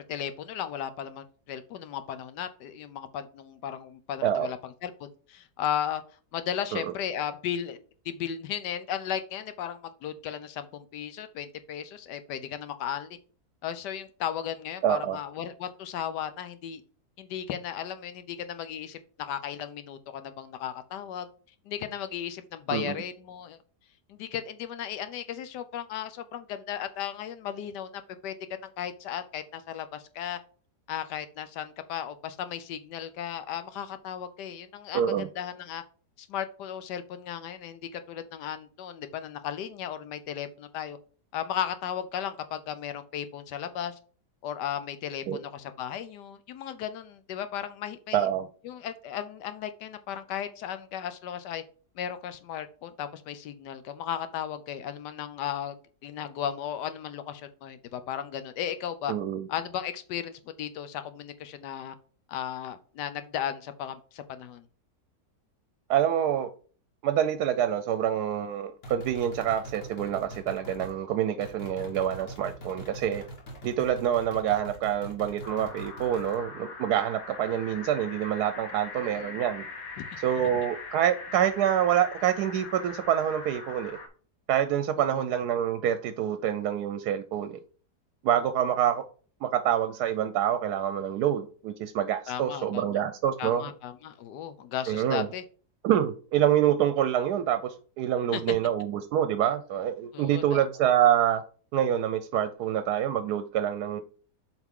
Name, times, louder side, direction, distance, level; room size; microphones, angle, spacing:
voice 1, 0.0-6.0 6.3-13.2 13.6-16.8 17.2-21.3 21.7-23.6 24.1-28.3 28.6-30.4 30.9-35.8 36.2-41.0 41.3-44.0 44.4-48.3 48.6-51.6 52.0-59.1 59.5-61.9 62.3-64.7 79.0-79.4 80.0-80.5 85.0-85.2 92.3-93.0 93.4-95.4 98.3-98.6 100.1-100.7, left 9 dB, 85° left, 1.2 m, -35 dB
voice 2, 14.8-15.2 22.7-23.0 34.9-35.3 45.3-45.4 48.1-48.5 59.1-59.5 65.9-66.5 67.0-73.2 73.6-79.7 80.2-84.0 84.5-87.6 88.2-89.0 89.4-93.6 94.9-95.3 95.8-101.4 101.7-104.0, right 10 dB, 75° right, 1.1 m, -26 dB
sound 1, 68.8-71.0 71.4-76.4, right 1 dB, 40° left, 1.6 m, -43 dB
sound 2, 75.4-84.1, left 4 dB, 60° left, 1.6 m, -42 dB
7.9 x 4.7 x 3.7 m
omnidirectional pair, 1.8 m